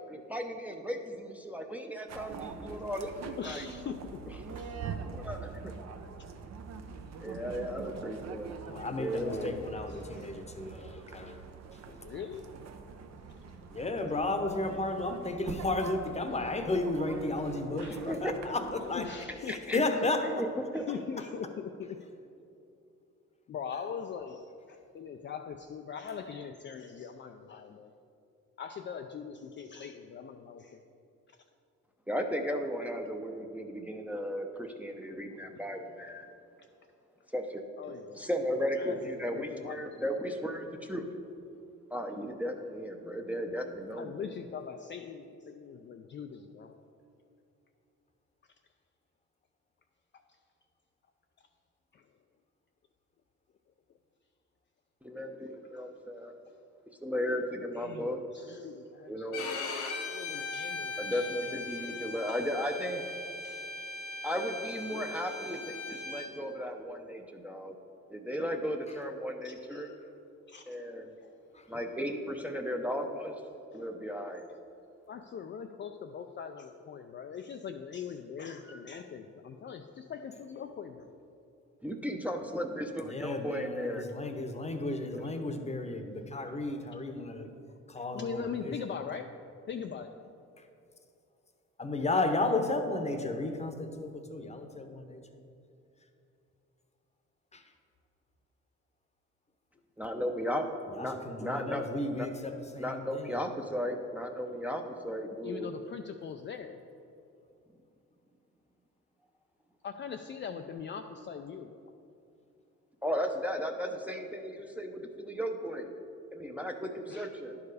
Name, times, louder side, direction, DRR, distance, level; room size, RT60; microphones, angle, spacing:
voice 1, 0.1-3.1 3.5-3.6 5.1-5.4 7.2-8.5 9.0-9.6 18.1-18.3 19.5-19.8 20.2-20.5 20.7-20.9 32.1-36.3 37.3-37.6 38.2-41.0 41.9-44.3 55.0-56.3 57.0-58.2 59.1-59.6 61.0-63.0 64.2-67.8 68.1-69.9 70.7-71.1 71.7-73.3 73.7-74.4 81.8-84.0 100.0-100.6 101.0-101.8 102.1-102.3 102.8-105.7 113.0-115.9 116.3-117.6, equal, 5° right, 3 dB, 0.6 m, -35 dB
sound 1, 2.1-19.2, right 5 dB, 60° right, 0.7 m, -44 dB
voice 2, 3.4-4.9 9.1-10.3 12.0-12.7 17.8-18.0 18.8-19.7 20.7-22.1 23.5-28.0 28.6-30.8 31.3-31.4 37.8-38.3 38.7-40.1 43.9-46.9 51.9-52.1 57.7-59.6 60.1-61.6 62.3-62.4 63.4-63.8 69.4-70.0 70.5-70.8 71.2-71.4 73.7-73.8 75.1-81.1 86.3-86.5 88.0-89.3 89.7-90.1 105.4-106.8 109.8-111.8 117.1-117.3, left 7 dB, 40° left, 5 dB, 0.4 m, -42 dB
voice 3, 8.6-11.6 11.9-12.0 13.7-19.0 19.7-20.3 61.7-61.9 68.9-69.0 71.5-71.7 83.0-87.5 87.9-88.9 91.8-95.4 97.5-97.6 100.9-103.4, left 2 dB, 20° left, 6 dB, 0.8 m, -33 dB
Bowed string instrument, 59.3-66.3, left 3 dB, 80° left, 1.0 m, -39 dB
10.5 x 4.7 x 4.8 m, 2.7 s
cardioid pair, 90°, 30 cm